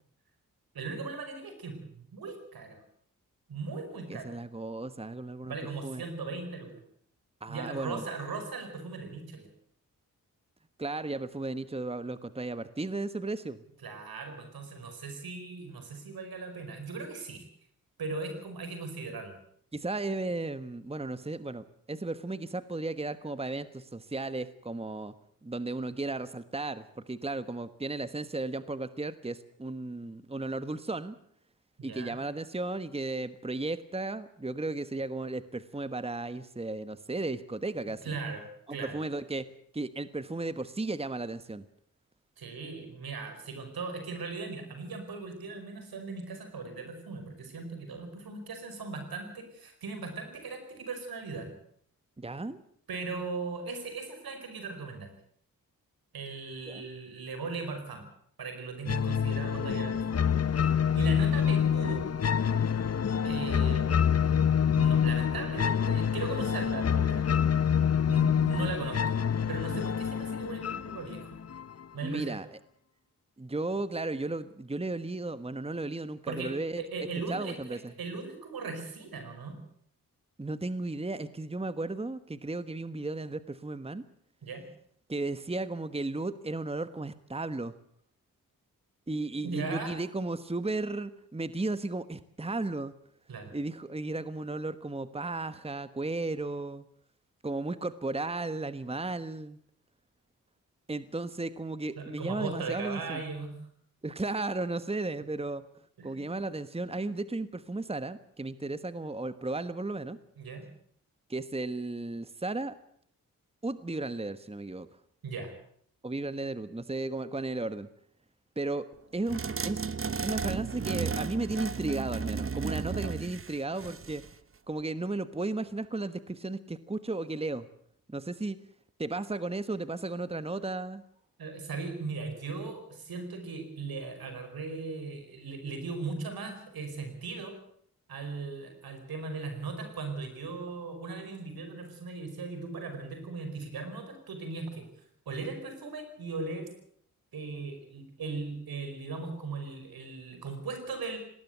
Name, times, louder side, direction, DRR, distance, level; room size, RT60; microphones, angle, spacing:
voice 1, 0.7-2.8 3.5-4.3 5.4-6.8 7.5-9.5 13.8-17.4 18.0-19.3 31.8-32.2 38.0-38.4 38.7-39.0 42.4-51.5 52.9-55.1 56.1-58.1 58.4-62.0 63.2-67.3 68.1-69.1 69.5-71.3 71.9-72.4 76.3-79.6 84.4-84.6 89.4-90.0 93.3-93.5 102.0-103.5 106.0-106.4 110.4-110.6 115.2-115.5 131.4-137.6 138.1-144.9 145.3-146.7 147.3-151.2, right 4 dB, 85° right, 7 dB, 5.1 m, -38 dB
voice 2, 4.1-5.5 5.8-6.0 7.4-8.0 10.8-13.6 19.7-25.1 25.4-31.2 31.8-38.1 38.7-39.5 39.7-41.7 52.2-52.6 56.7-56.9 72.0-72.4 73.4-76.8 77.3-77.9 80.4-84.0 85.1-87.7 89.1-93.0 93.5-96.8 97.4-99.6 100.9-103.2 104.0-105.6 106.0-110.2 111.3-112.8 113.6-114.9 116.0-117.9 118.6-118.9 119.1-119.8 120.2-124.2 124.7-127.7 128.1-128.6 129.0-131.0, right 2 dB, 15° right, 13 dB, 1.3 m, -34 dB
sound 1, 58.9-71.8, left 8 dB, 45° left, 0.8 m, -27 dB
sound 2, 119.3-124.3, right 5 dB, 35° right, 0.9 m, -34 dB
19.0 x 18.5 x 8.0 m, 0.65 s
cardioid pair, 50°, 35 cm